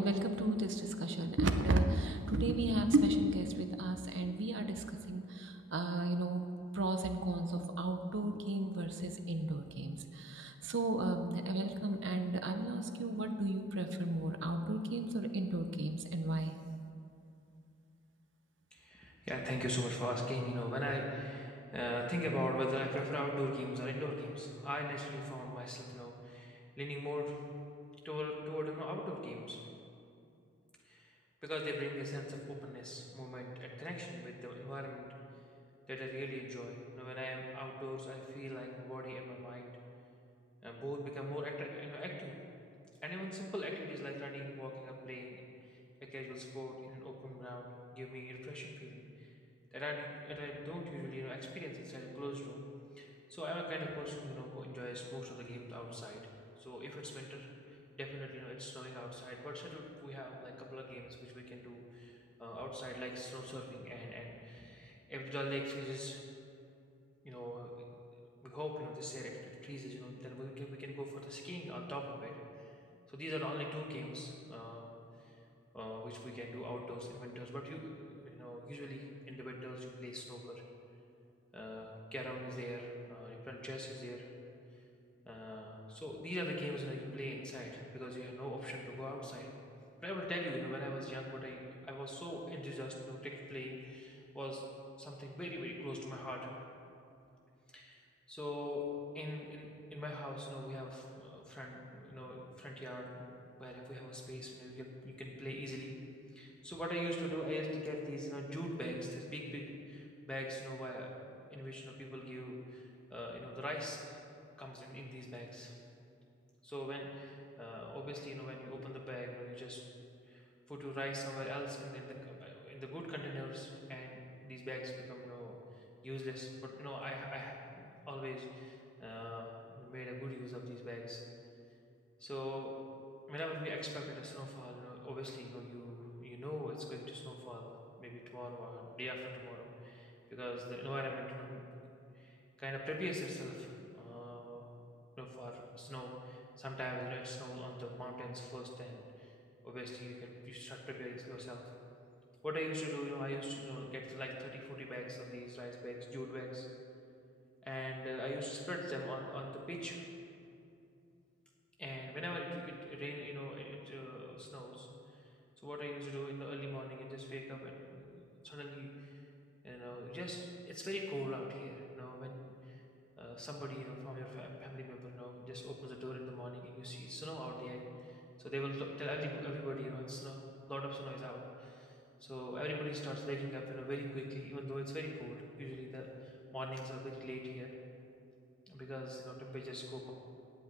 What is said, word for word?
Welcome to this discussion, and uh, today we have special guest with us, and we are discussing, uh, you know, pros and cons of outdoor game versus indoor games. So, um, welcome, and I will ask you, what do you prefer more, outdoor games or indoor games, and why? Yeah, thank you so much for asking. You know, when I uh, think about whether I prefer outdoor games or indoor games, I naturally found myself, you know, leaning more toward, toward you know, outdoor games because they bring a sense of openness, movement, and connection with the environment that I really enjoy. You know, when I am outdoors, I feel like my body and my mind uh, both become more acti- you know, active, and even simple activities like running, walking, or playing a casual sport in an open ground give me a refreshing feeling that I, did, that I don't usually you know experience inside a closed room. So I'm a kind of person you know who enjoys most of the games outside. So if it's winter, definitely you know it's snowing outside. But still, we have like a couple of games which we can do uh, outside, like snow surfing, and and if the Dal Lake freezes, you know we hope you know this year if it freezes, you know then we can we can go for the skiing on top of it. So these are the only two games. Uh, uh, which we can do outdoors in winters. But you, you know, usually in the winters you play snooker. Uh, carom is there. Uh, different chess is there. Uh, so these are the games you know you play inside because you have no option to go outside. But I will tell you, you know, when I was young, what I I was so enthusiastic. You know, cricket playing was something very very close to my heart. So in in in my house, you know, we have uh, front you know front yard where if we have a space, you know, you can you can play easily. So what I used to do, I used to get these, you know, jute bags, these big, big bags, you know, where, in which, you know, people give, uh, you know, the rice comes in, in these bags. So when, uh, obviously, you know, when you open the bag, you know, you just put your rice somewhere else in, in the uh, in the good containers, and these bags become, you know, useless. But you know, I I always uh, made a good use of these bags. So whenever we expected a snowfall, you know, obviously, you know, you you know it's going to snowfall maybe tomorrow or day after tomorrow, because the environment, you know, kind of prepares itself, uh, you know, for snow. Sometimes you know it snows on the mountains first, then obviously you can you start preparing yourself. What I used to do, you know, I used to you know get like thirty, forty bags of these rice bags, jute bags, and uh, I used to spread them on on the pitch. And whenever it, it rain, you know, it uh, snows. So what I used to do in the early morning is just wake up and uh, suddenly, you know, just it's very cold out here. You know, when uh, somebody, you know, from your fam- family member, you know, just opens the door in the morning and you see snow out there. So they will t- tell every- everybody, you know, it's snow, lot of snow is out. So everybody starts waking up, you know, very quickly, even though it's very cold. Usually the mornings are very late here because you know temperatures go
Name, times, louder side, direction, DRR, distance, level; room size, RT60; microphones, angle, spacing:
voice 1, 0.0-6.4 6.7-16.6, right 1 dB, 75° right, 7 dB, 0.8 m, -34 dB
voice 2, 18.7-27.4 28.0-29.6 30.8-31.2 31.4-35.1 35.9-39.7 40.6-42.4 43.0-45.8 46.1-49.3 49.7-52.6 52.9-56.2 56.6-66.2 67.2-67.8 68.4-72.7 73.1-74.9 75.7-80.6 81.5-84.3 85.2-89.5 90.0-96.5 97.7-98.0 98.3-98.8 99.1-105.9 106.3-111.1 111.5-114.2 114.6-115.8 116.6-119.8 120.3-125.6 126.0-131.2 132.2-132.7 133.3-141.6 142.1-144.7 145.2-149.4 149.6-151.6 152.4-156.7 157.6-160.0 161.8-164.9 165.1-165.2 165.6-169.2 169.6-172.8 173.2-187.7 188.7-190.1, equal, 5° left, -2 dB, 1.3 m, -43 dB
8.6 x 8.2 x 9.0 m, 2.5 s
head